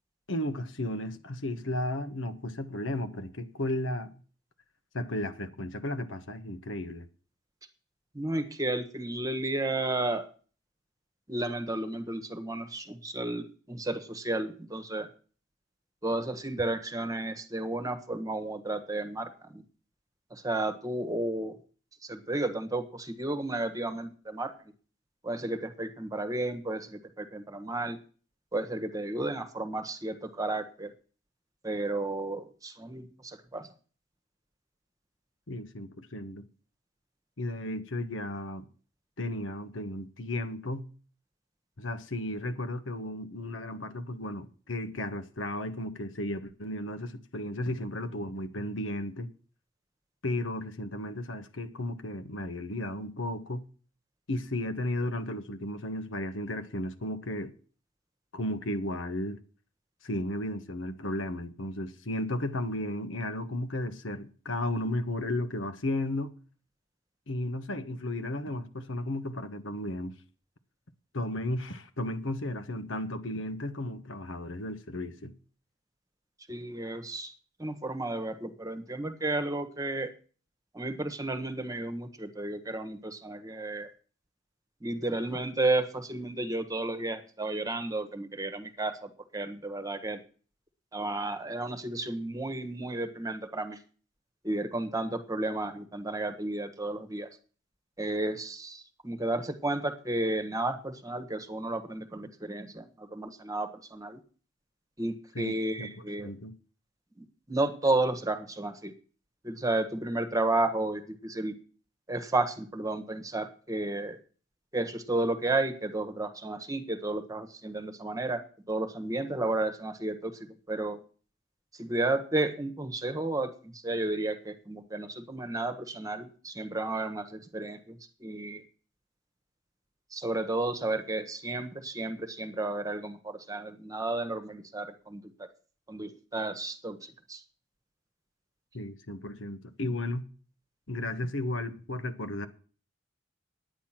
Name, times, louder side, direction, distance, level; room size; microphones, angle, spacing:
voice 1, 0.3-4.1 4.9-7.1 35.5-36.5 37.4-38.7 39.2-40.8 41.8-49.3 50.2-53.6 54.3-57.5 58.3-59.4 60.0-66.3 67.3-70.1 71.1-75.3 105.3-106.6 138.7-140.2 140.9-142.5, left 1 dB, 80° left, 1.2 m, -34 dB
voice 2, 8.1-10.3 11.3-15.1 16.0-19.6 20.3-21.6 22.0-24.5 25.2-28.0 28.5-30.9 31.6-33.7 76.5-77.3 77.6-80.1 80.7-83.9 84.8-90.2 90.9-93.8 94.4-97.3 98.0-104.2 105.0-106.3 107.2-108.9 109.4-111.5 112.1-114.2 114.7-118.4 118.7-120.3 120.7-121.0 121.7-127.9 128.2-128.6 130.1-135.2 135.9-137.4, right 2 dB, 20° right, 1.4 m, -32 dB
10.5 x 9.4 x 5.9 m
head